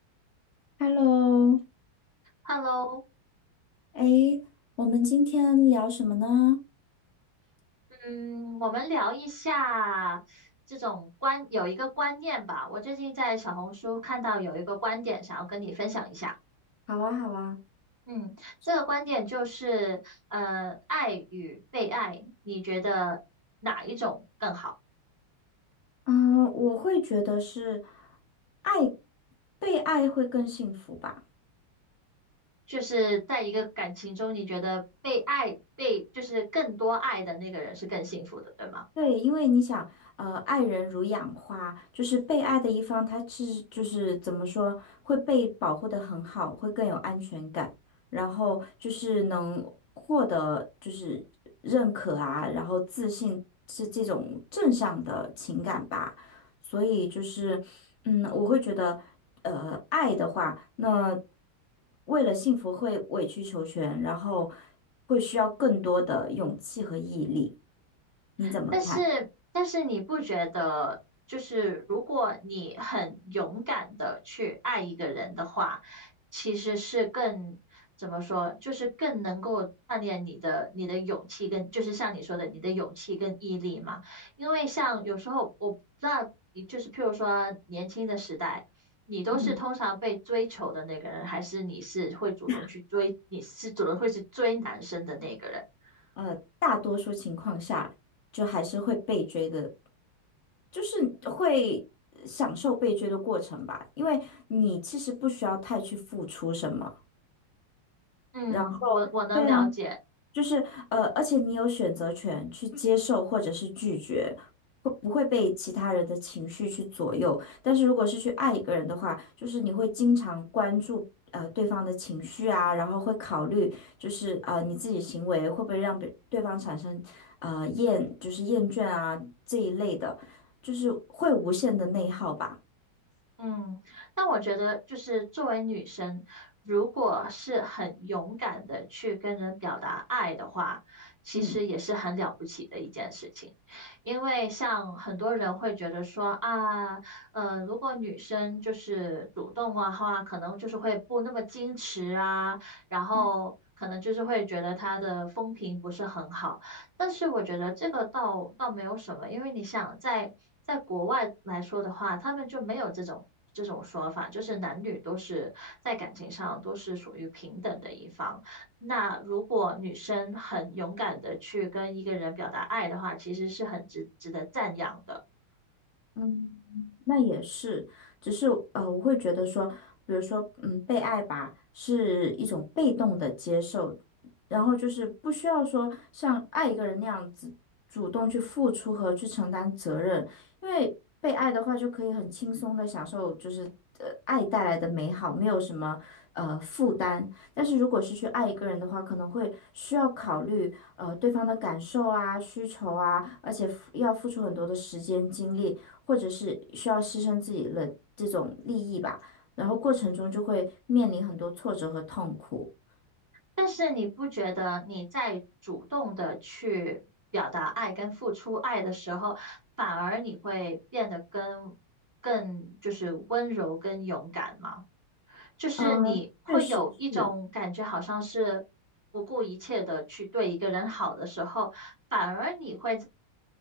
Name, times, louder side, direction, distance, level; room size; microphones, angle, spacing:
voice 1, 0.8-1.6 3.9-4.4 4.8-6.6 16.9-17.6 26.1-27.9 28.6-28.9 29.6-31.1 39.0-39.9 40.2-47.7 48.1-49.7 50.1-51.2 51.6-53.4 53.7-56.4 56.7-59.0 59.4-61.2 62.1-64.7 65.1-67.5 68.4-69.0 89.4-89.5 92.5-92.7 96.2-97.9 98.3-99.7 100.7-101.8 102.2-106.9 108.5-109.0 109.3-109.7 110.3-114.5 114.8-121.0 121.3-130.4 130.6-132.5 141.3-141.6 153.1-153.2 176.2-181.5 181.8-183.9 184.5-187.5 187.9-190.9 191.2-193.7 194.0-207.9 208.2-209.3 209.6-212.7 225.8-226.2 226.5-226.7 227.1-227.3, left 5 dB, 45° left, 1.1 m, -28 dB
voice 2, 2.4-3.0 7.9-16.3 18.1-23.2 23.6-24.7 32.7-38.8 68.4-69.3 69.5-70.9 71.3-85.7 86.0-86.3 86.5-88.6 89.1-95.6 108.3-109.9 133.4-153.5 153.8-160.3 160.7-163.2 163.5-175.2 213.6-217.0 217.3-221.7 222.2-224.7 225.3-228.6 229.1-233.0, equal, 15° right, 0.8 m, -32 dB
3.8 x 3.2 x 2.2 m
omnidirectional pair, 2.4 m